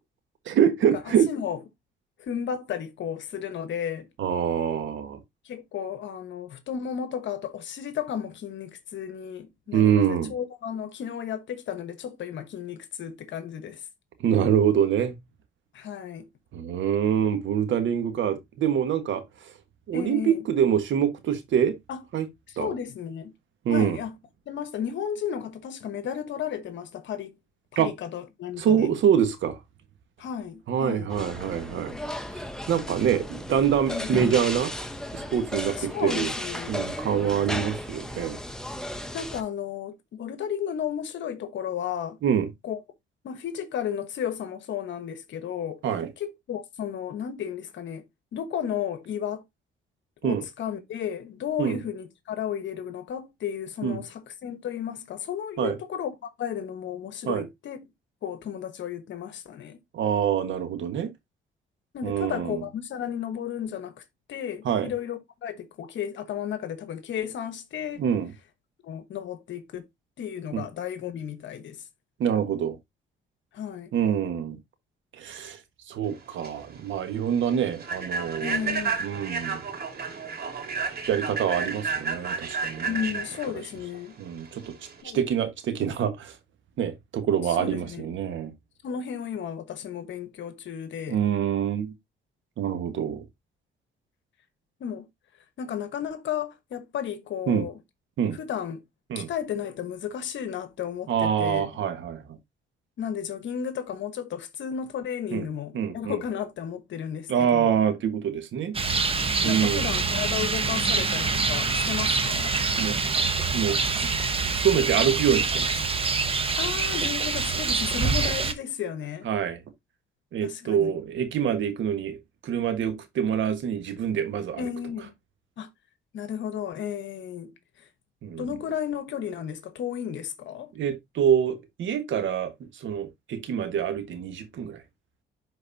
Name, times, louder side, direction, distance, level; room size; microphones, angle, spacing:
voice 1, 0.4-1.3 4.2-5.2 9.7-10.3 14.2-15.1 16.5-19.5 19.9-21.7 22.1-22.3 22.6-22.7 23.6-24.0 27.7-27.9 28.6-29.6 30.7-31.9 32.7-34.7 35.1-36.3 36.7-38.4 42.2-42.5 45.8-46.1 50.2-50.4 51.6-51.8 53.8-54.0 55.6-55.8 57.2-57.4 59.9-61.1 62.0-62.6 64.6-64.9 68.0-68.3 70.5-70.6 72.2-72.8 73.9-74.6 75.1-75.6 75.9-78.7 79.0-79.6 81.1-83.0 84.2-84.7 85.0-86.3 86.8-88.5 91.1-91.9 92.6-93.2 97.5-97.7 98.2-98.4 99.1-99.3 101.1-102.2 105.3-105.5 105.7-106.2 107.3-108.8 109.4-109.9 112.8-113.0 113.5-113.8 114.6-115.8 119.2-119.6 120.3-122.2 122.4-124.7 128.2-128.5 130.7-134.8, right 8 dB, 75° right, 1.5 m, -25 dB
voice 2, 1.1-1.6 2.2-4.1 5.4-13.8 15.7-16.3 19.9-20.4 21.9-22.0 22.5-23.3 23.7-24.1 24.5-27.3 27.7-28.9 30.2-31.1 33.9-34.3 35.7-36.8 39.1-42.2 42.6-42.8 43.2-45.8 46.2-48.0 48.3-49.4 50.2-57.8 58.2-59.8 61.9-63.9 64.3-68.0 68.8-69.8 70.2-71.8 73.5-73.9 78.4-79.1 82.9-84.1 85.0-85.3 87.6-88.1 88.8-91.2 94.8-95.1 95.6-97.8 98.3-98.8 99.1-101.7 103.0-107.8 109.4-112.6 116.6-119.3 120.4-120.9 124.6-125.1 125.6-125.7 126.1-127.5 128.4-130.7, left 8 dB, 70° left, 1.2 m, -33 dB
sound 1, 31.1-39.4, left 1 dB, 5° left, 0.9 m, -35 dB
Human voice / Train, 76.1-85.0, right 5 dB, 50° right, 2.6 m, -32 dB
Rain, 108.7-118.5, right 4 dB, 30° right, 1.0 m, -25 dB
10.5 x 4.1 x 2.7 m
cardioid pair, 90°, 20 cm